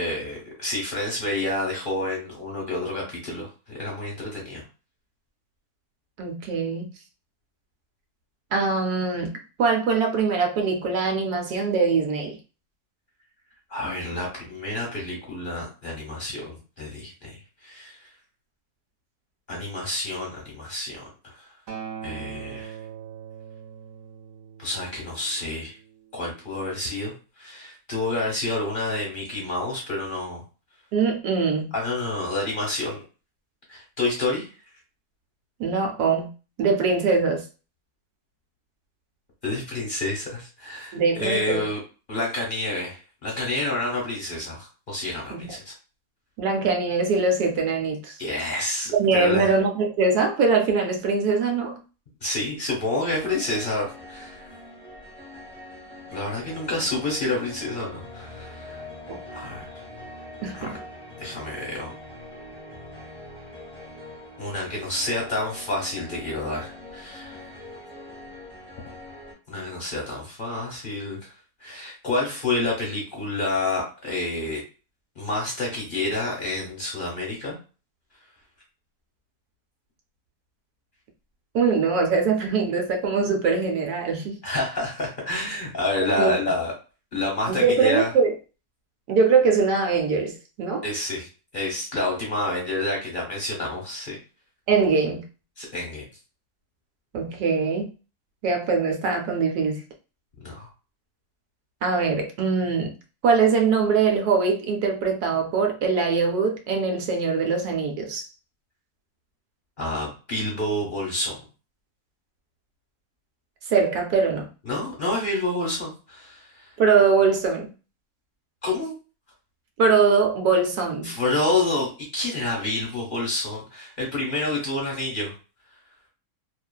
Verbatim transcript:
Eh, sí, Friends veía de joven uno que otro capítulo. Era muy entretenido. Ok. Am, ¿cuál fue la primera película de animación de Disney? A ver, la primera película de animación de Disney. Animación, animación. Eh, pues sabes que no sé cuál pudo haber sido. Tuvo que haber sido alguna de Mickey Mouse, pero no. Mm-mm. Ah, no, no, no, de animación. Toy Story, No, oh, de princesas. de princesas. De princesas. Eh, Blancanieves. Blancanieves no era una princesa. O sí era una princesa. Blancanieves y los siete enanitos. Yes. Pero Blancanieves no era la- una princesa, pero al final es princesa, ¿no? sí, supongo que es princesa. La verdad que nunca supe si era princesa o no. A ver, a ver, déjame ver. Una que no sea tan fácil te quiero dar. Una que no sea tan fácil. ¿Cuál fue la película eh, más taquillera en Sudamérica? Uy, no, o sea, esa pregunta está como súper general. A ver, la, No, la, la más yo creo taquillera que, yo creo que es una Avengers, ¿no? es sí, es la última Avenger de la que ya mencionamos, sí, Endgame. es Endgame. Ok. Ya, pues no estaba tan difícil. No. A ver, mm, ¿cuál es el nombre del hobbit interpretado por Elijah Wood en El Señor de los Anillos? Ah, Bilbo Bolsón. Cerca, pero no. ¿No? No es Bilbo Bolsón. Frodo Bolsón. ¿Cómo? Frodo Bolsón. Frodo. ¿Y quién era Bilbo Bolsón? El primero que tuvo el anillo.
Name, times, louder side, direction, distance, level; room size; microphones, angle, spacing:
voice 1, 0.0-4.6 13.7-17.4 17.6-18.1 19.5-21.5 22.0-22.8 24.6-25.7 26.1-30.4 31.7-33.0 33.7-34.5 39.4-41.8 42.1-45.7 48.2-49.5 52.2-54.5 56.1-58.9 59.3-59.7 60.5-60.7 61.2-61.9 64.4-67.5 69.5-71.3 71.6-74.6 75.2-77.6 84.4-86.7 87.1-88.1 90.8-91.3 91.5-94.2 95.6-96.1 100.4-100.7 109.8-111.4 114.6-116.7 118.6-118.9 121.0-125.3, left 2 dB, 45° left, 0.7 m, -29 dB
voice 2, 6.2-6.9 8.5-9.3 9.6-12.4 30.9-31.7 35.6-36.3 36.6-37.4 40.9-41.6 45.3-45.6 46.4-48.2 49.0-51.8 59.1-59.2 60.4-60.7 81.5-84.4 86.2-86.3 87.5-88.3 89.1-90.8 94.7-95.2 97.1-97.9 98.4-99.8 101.8-102.9 103.2-108.3 113.7-114.5 116.8-117.7 119.8-121.1, right 4 dB, 90° right, 1.2 m, -22 dB
Acoustic guitar, 21.7-26.0 26.8-26.9, right 7 dB, 70° right, 1.0 m, -40 dB
sound 1, 53.0-69.3, left 1 dB, 5° left, 0.7 m, -43 dB
2.4 x 2.3 x 2.2 m
omnidirectional pair, 1.6 m